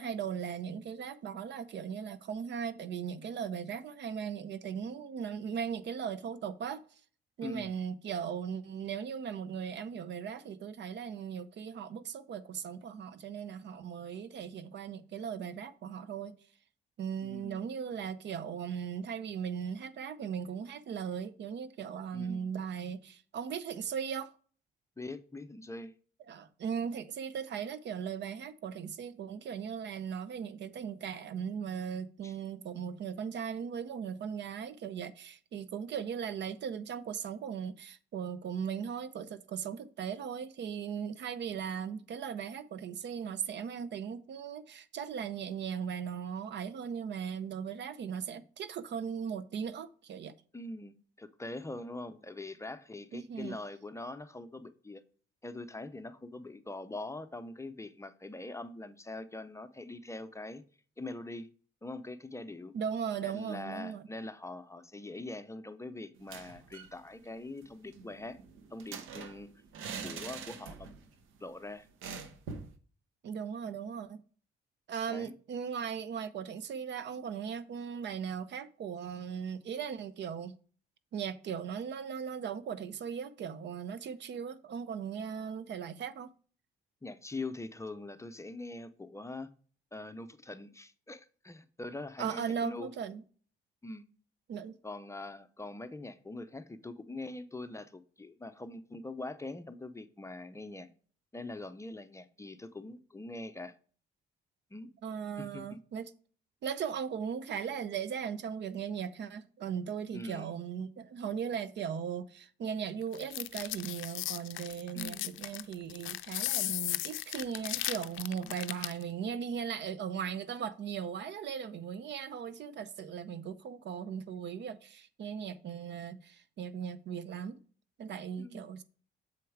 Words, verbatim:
hay đồn là những cái rap đó là kiểu như là không hay, tại vì những cái lời bài rap nó hay mang những cái tính, nó mang những cái lời thô tục á. Nhưng mà Ừ. kiểu nếu như mà một người am hiểu về rap thì tôi thấy là nhiều khi họ bức xúc về cuộc sống của họ, cho nên là họ mới thể hiện qua những cái lời bài rap của họ thôi. Ừ. Ừm, giống như là kiểu ừm, thay vì mình hát rap thì mình cũng hát lời, giống như kiểu Ừ. ừm, bài, ông biết Thịnh Suy không? biết biết Thịnh Suy. Dạ. Ừ, Thịnh Suy tôi thấy là kiểu lời bài hát của Thịnh Suy cũng kiểu như là nói về những cái tình cảm mà ừ, của một người con trai đến với một người con gái kiểu vậy, thì cũng kiểu như là lấy từ trong cuộc sống của của của mình thôi, của thực- cuộc sống thực tế thôi. Thì thay vì là cái lời bài hát của Thịnh Suy nó sẽ mang tính ừ, chất là nhẹ nhàng và nó ấy hơn, nhưng mà đối với rap thì nó sẽ thiết thực hơn một tí nữa kiểu vậy. Ừ. Thực tế hơn đúng không, tại vì rap thì cái cái Ừ. lời của nó nó không có bị gì, theo tôi thấy thì nó không có bị gò bó trong cái việc mà phải bẻ âm làm sao cho nó theo đi theo cái cái melody, đúng không, cái cái giai điệu. Đúng rồi, đúng nên rồi, đúng là rồi. nên là họ họ sẽ dễ dàng hơn trong cái việc mà truyền tải cái thông điệp của bài hát, thông điệp ừm, của của họ mà lộ ra. Đúng rồi, đúng rồi. Ờ, Đấy. ngoài ngoài của Thịnh Suy ra ông còn nghe bài nào khác của, ý là kiểu nhạc kiểu nó nó nó nó giống của Thịnh Suy á, kiểu nó chill chill á, ông còn nghe thể loại khác không? Nhạc chill thì thường là tôi sẽ nghe của uh, Noo Phước Thịnh. Tôi rất là hay Ờ nghe ờ nhạc của no Noo. Phước Thịnh. Ừ. còn à, còn mấy cái nhạc của người khác thì tôi cũng nghe, nhưng tôi là thuộc kiểu mà không không có quá kén trong cái việc mà nghe nhạc, nên là gần như là nhạc gì tôi cũng cũng nghe cả. Ừ. Ờ, nói, nói chung ông cũng khá là dễ dàng trong việc nghe nhạc ha. Còn tôi thì kiểu Ừ. hầu như là kiểu nghe nhạc u ét u ca thì nhiều, còn về nhạc Việt Nam thì khá là ít khi nghe, kiểu một vài bài mình nghe đi nghe lại ở, ở ngoài người ta bật nhiều quá cho nên là mình mới nghe thôi, chứ thật sự là mình cũng không có hứng thú với việc nghe nhạc, à, nhạc nhạc Việt lắm. Ừ. Tại kiểu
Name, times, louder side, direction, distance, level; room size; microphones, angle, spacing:
voice 1, 0.0-6.8 7.4-16.3 17.0-24.3 26.3-50.3 53.1-53.6 62.7-64.0 73.2-74.2 74.9-80.6 81.1-86.3 92.2-93.2 94.5-94.8 105.0-106.1 106.6-127.6 128.0-128.8, right 7 dB, 60° right, 0.6 m, -38 dB
voice 2, 17.2-17.6 22.1-22.5 25.0-25.9 32.2-32.4 50.5-55.0 55.4-60.6 61.0-61.5 61.8-62.7 63.2-68.4 68.7-69.5 70.0-70.9 71.4-71.9 73.7-73.8 75.1-75.3 87.0-89.5 89.9-92.9 93.8-94.0 94.8-100.9 101.3-103.7 104.7-104.9 105.4-105.8 110.1-110.5 114.9-115.3 128.4-128.7, left 2 dB, 15° left, 0.5 m, -43 dB
sound 1, 66.2-67.0 67.3-67.4 67.6-71.1 71.4-71.5 72.0-72.8, right 6 dB, 90° right, 0.9 m, -44 dB
sound 2, 113.1-119.0, left 16 dB, 85° left, 0.4 m, -36 dB
7.1 x 4.6 x 4.6 m
cardioid pair, 90°, 20 cm